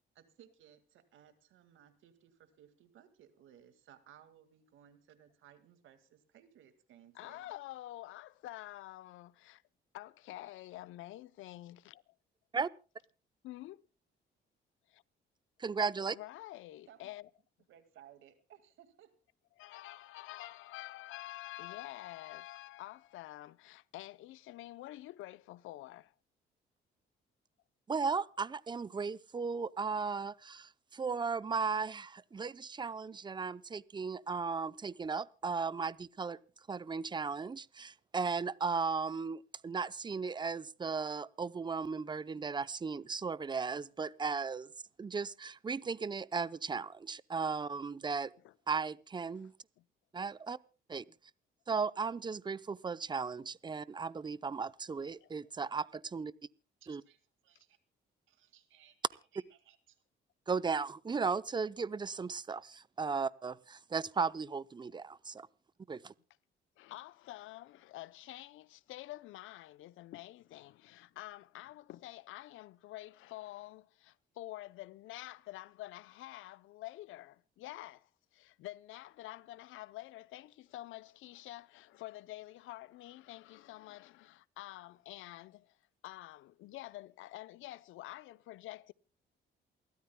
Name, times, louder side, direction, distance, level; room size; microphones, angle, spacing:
voice 1, 0.2-7.5 16.9-17.1 17.7-19.1 56.8-57.8 58.3-59.0 59.3-60.0, right 10 dB, 80° right, 2.0 m, -61 dB
voice 2, 7.1-9.6 9.9-12.0 13.4-13.8 14.9-15.0 16.1-17.3 19.6-26.1 48.4-48.5 49.3-49.5 49.8-49.9 55.2-55.3 66.8-85.7 86.0-88.9, left 16 dB, 85° left, 0.6 m, -48 dB
voice 3, 15.6-16.1 27.9-36.4 36.7-44.7 45.0-48.3 48.7-49.5 50.1-50.6 50.9-51.0 51.7-56.3 56.9-57.0 60.5-65.5 65.9-66.1, right 5 dB, 20° right, 0.6 m, -36 dB
28.5 x 13.5 x 2.2 m
cardioid pair, 90°, 20 cm